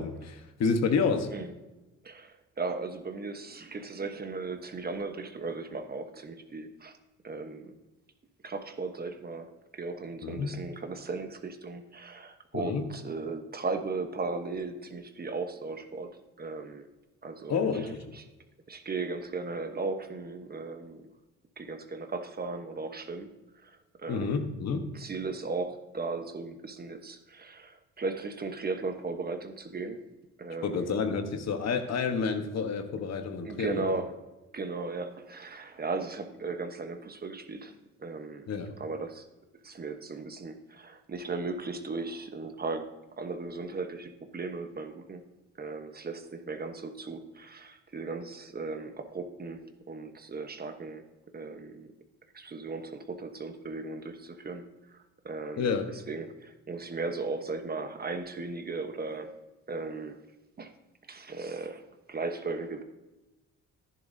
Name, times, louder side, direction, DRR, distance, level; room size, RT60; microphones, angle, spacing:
voice 1, 0.0-1.3 10.2-10.5 12.5-12.8 17.5-18.1 24.1-24.9 30.6-33.8 38.5-38.7 55.6-55.9, left 5 dB, 60° left, 7 dB, 1.2 m, -29 dB
voice 2, 2.0-6.9 7.2-7.8 8.4-16.9 17.2-17.9 18.1-18.3 18.7-21.1 21.6-23.3 23.6-24.4 24.9-30.0 30.4-31.0 33.4-34.1 34.5-37.7 38.0-38.5 38.8-39.2 39.6-42.9 43.2-45.2 45.6-49.6 49.9-51.0 51.3-51.9 52.3-54.6 54.9-55.0 55.2-55.8 56.1-59.3 59.7-60.2 60.6-60.7 61.1-61.8 62.1-62.8, right 3 dB, 30° right, 7 dB, 1.1 m, -36 dB
10.5 x 10.5 x 2.7 m, 1.1 s
cardioid pair, 90°, 30 cm